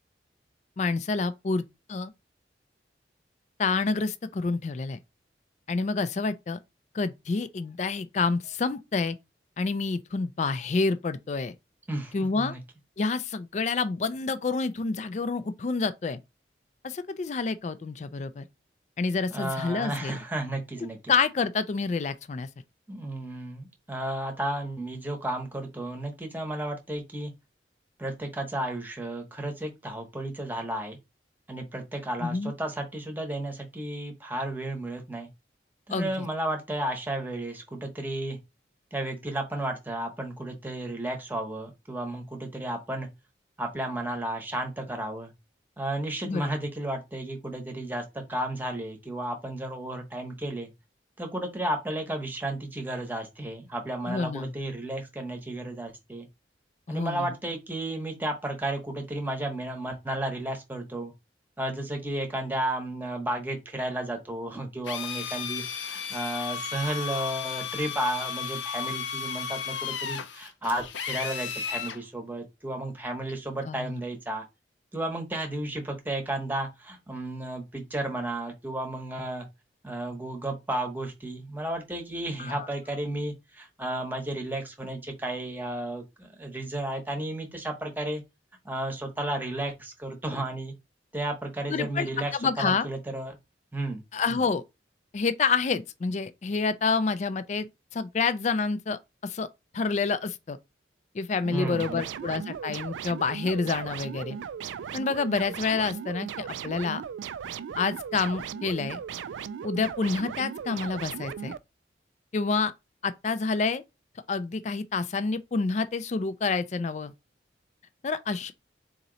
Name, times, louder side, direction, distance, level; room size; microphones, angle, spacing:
voice 1, 0.8-1.6 1.9-2.1 3.6-5.0 5.7-6.6 6.9-9.2 9.6-11.5 12.1-12.5 13.0-16.2 16.8-18.5 19.0-20.2 21.1-22.5 32.2-32.5 35.9-36.3 46.3-46.5 54.0-54.5 56.9-57.3 73.6-74.0 82.4-82.6 91.7-92.1 92.4-92.9 94.1-94.6 95.1-99.5 99.7-100.6 101.1-104.4 104.9-107.0 107.8-109.0 109.6-111.6 112.3-112.7 113.0-113.8 114.3-117.1 118.0-118.5, left 4 dB, 40° left, 0.3 m, -28 dB
voice 2, 11.9-12.6 19.3-21.0 22.9-27.3 28.0-31.0 31.5-35.3 35.9-38.4 38.9-43.1 43.6-45.3 45.8-50.7 51.2-56.3 56.9-61.1 61.6-74.4 74.9-79.5 79.8-88.2 88.6-90.7 91.1-93.4 93.7-94.0 101.5-102.0, right 1 dB, 10° right, 0.9 m, -33 dB
Drill, 64.8-72.0, left 7 dB, 85° left, 0.6 m, -34 dB
sound 1, 101.4-111.6, right 7 dB, 90° right, 0.3 m, -37 dB
4.1 x 2.9 x 3.8 m
head